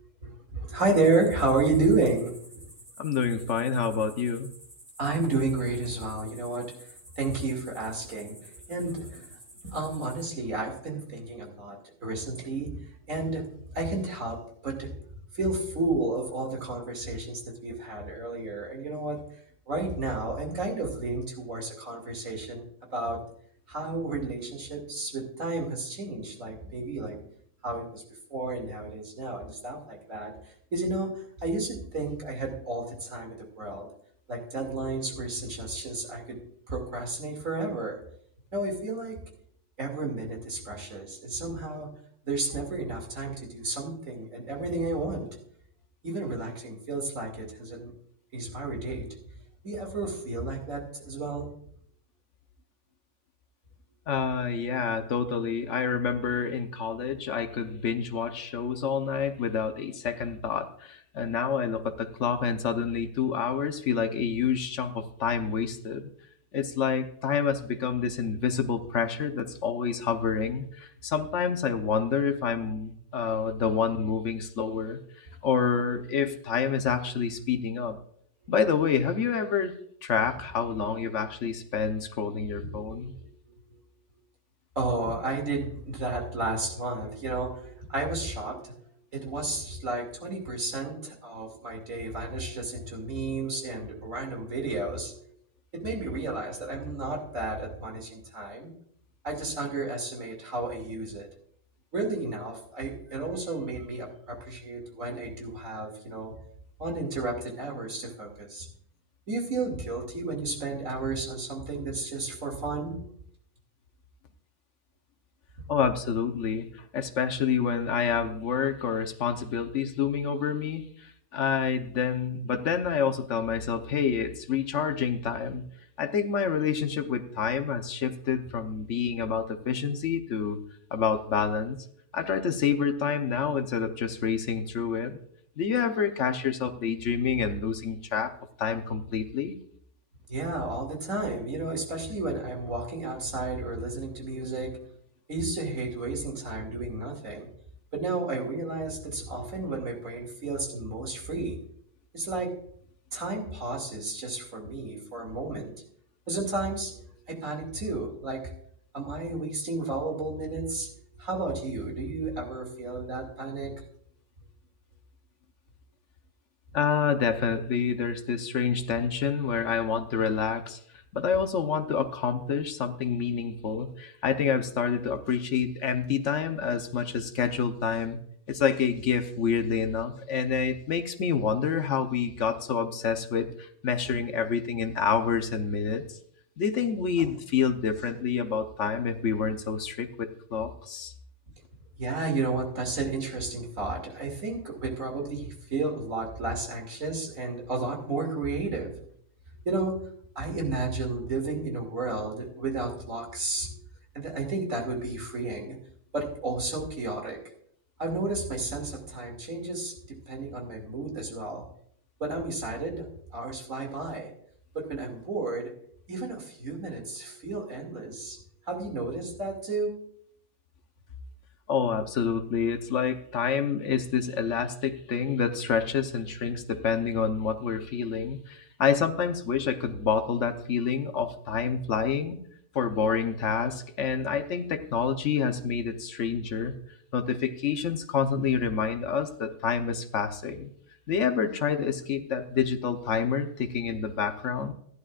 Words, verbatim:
Hi there, how are you doing? I'm doing fine. How about you? I'm doing great as well. You know what? Thank you for asking. And um, honestly, I've been thinking a lot recently, and I can't help but feel full of all the conversations that we've had earlier. And you know what? Right now, I'm kind of leaning towards a conversation about how relationships with time has changed, like maybe like how it was before and how it is now, and stuff like that. Because you know, I used to think I had all the time in the world, like deadlines were suggestions I could procrastinate forever. Now I feel like every minute is precious, and somehow there's never enough time to do something and everything I want. Even relaxing feels like it has an expiry date. Do you ever feel like that as well? Uh, yeah, totally. I remember in college, I could binge watch shows all night without a second thought. And now I look at the clock and suddenly two hours feel like a huge chunk of time wasted. It's like time has become this invisible pressure that's always hovering. Sometimes I wonder if I'm uh, the one moving slower or if time is actually speeding up. By the way, have you ever tracked how long you've actually spent scrolling your phone? Oh, I did that last month. You know, I was shocked. It was like twenty percent of my day vanished just into memes and random videos. It made me realize that I'm not bad at managing time. I just underestimate how I use it. Weirdly enough, I it also made me ap- appreciate when I do have, you know, uninterrupted hours to focus. Do you feel guilty when you spend hours on something that's just for fun? Oh, absolutely. Especially when I have work or responsibilities looming over me. I then, but then I also tell myself, hey, it's recharging time. I think my relationship with time has shifted from being about efficiency to about balance. I try to savor time now instead of just racing through it. Do you ever catch yourself daydreaming and losing track of time completely? Yeah, all the time. You know, especially when I'm walking outside or listening to music. I used to hate wasting time doing nothing, but now I realize that's often when my brain feels the most free. It's like time pauses just for me for a moment. But sometimes I panic too, like, am I wasting valuable minutes? How about you? Do you ever feel that panic? Uh, definitely. There's this strange tension where I want to relax, but I also want to accomplish something meaningful. I think I've started to appreciate empty time as much as scheduled time. It's like a gift, weirdly enough, and it makes me wonder how we got so obsessed with measuring everything in hours and minutes. Do you think we'd feel differently about time if we weren't so strict with clocks? Yeah, you know what? That's an interesting thought. I think we'd probably feel a lot less anxious and a lot more creative. You know, I imagine living in a world without locks, and I think that would be freeing, but also chaotic. I've noticed my sense of time changes depending on my mood as well. When I'm excited, hours fly by, but when I'm bored, even a few minutes feel endless. Have you noticed that too? Oh, absolutely. It's like time is this elastic thing that stretches and shrinks depending on what we're feeling. I sometimes wish I could bottle that feeling of time flying for boring tasks, and I think technology has made it stranger. Notifications constantly remind us that time is passing. Do you ever try to escape that digital timer ticking in the background?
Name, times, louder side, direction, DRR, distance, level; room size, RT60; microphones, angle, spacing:
voice 1, 0.2-2.4 5.0-6.9 7.2-9.2 9.6-14.9 15.3-19.2 19.7-22.7 22.9-23.2 23.7-27.2 27.6-28.0 28.3-30.3 30.7-31.1 31.4-33.9 34.3-36.4 36.7-38.0 38.5-39.2 39.8-41.9 42.3-45.4 46.0-47.9 48.3-49.2 49.6-51.5 82.4-83.3 84.8-88.8 89.1-95.1 95.7-98.7 99.2-101.3 101.9-106.3 106.8-108.7 109.3-113.1 140.3-144.7 145.3-147.5 147.9-151.6 152.1-152.5 153.1-155.7 156.3-157.0 157.3-158.5 158.9-160.9 161.2-163.8 187.2-187.3 192.0-199.0 199.6-200.0 200.4-203.8 204.1-205.8 206.1-207.4 208.0-211.6 212.2-213.1 213.3-214.3 214.7-215.7 216.1-218.4 218.7-219.9, right 3 dB, 65° right, 0 dB, 2.9 m, -32 dB
sound 1, 0.8-10.2, right 1 dB, 25° right, 4.1 m, -51 dB
voice 2, 3.0-4.5 54.1-66.0 66.5-78.0 78.5-83.1 115.7-125.7 126.0-130.6 130.9-131.8 132.1-135.2 135.6-138.3 138.6-139.6 166.7-170.8 171.1-178.2 178.5-186.2 186.6-191.1 221.7-232.4 232.7-236.7 237.1-240.7 241.1-244.7, left 6 dB, 60° left, 7 dB, 1.2 m, -28 dB
15.0 x 11.0 x 2.5 m, 0.65 s
omnidirectional pair, 1.5 m